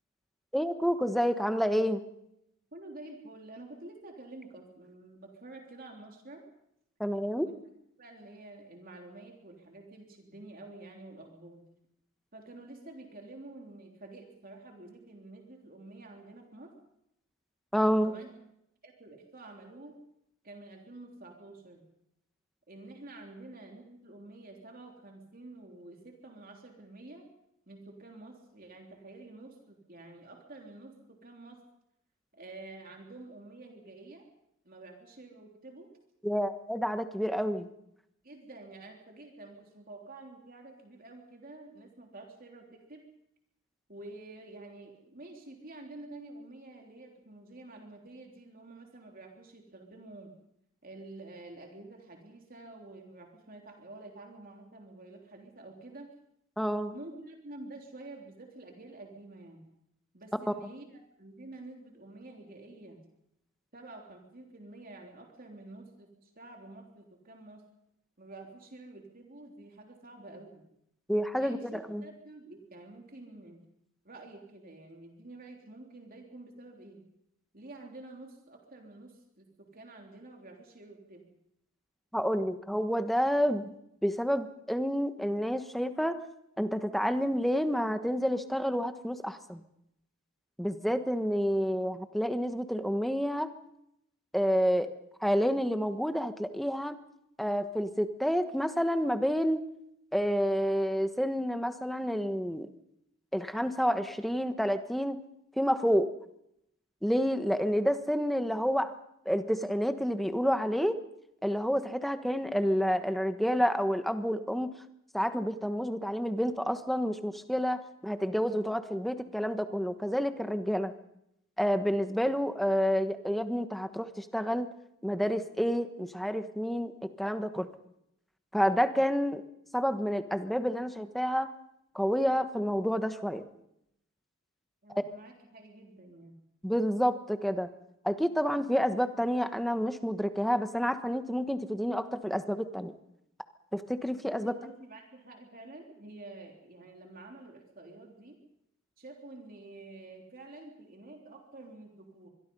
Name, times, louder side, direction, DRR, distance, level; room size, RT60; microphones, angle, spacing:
voice 1, 0.5-2.0 7.0-7.5 17.7-18.1 36.2-37.7 56.6-56.9 71.1-72.0 82.1-83.7 84.0-86.2 86.6-89.6 90.6-93.5 94.3-94.9 95.2-97.0 97.4-99.6 100.1-102.7 103.3-105.2 105.6-106.1 107.0-108.9 109.2-111.0 111.4-114.7 115.1-120.9 121.6-124.7 125.0-127.7 128.5-129.4 129.7-131.5 131.9-133.4 136.6-137.7 138.0-142.9 143.7-144.5, equal, ahead, 8 dB, 1.3 m, -29 dB
voice 2, 2.7-6.4 7.4-7.6 8.0-11.6 12.3-16.7 17.9-18.3 18.8-20.0 20.4-21.8 22.7-27.3 27.7-31.6 32.3-34.2 34.7-35.9 38.2-43.1 43.9-50.3 50.8-56.1 56.9-59.6 60.1-63.0 63.7-67.6 68.2-70.6 71.4-73.6 74.0-77.1 77.5-81.3 134.8-136.3 144.1-148.4 149.0-152.3, right 2 dB, 40° right, 2 dB, 3.4 m, -49 dB
25.5 x 22.5 x 5.5 m, 0.78 s
head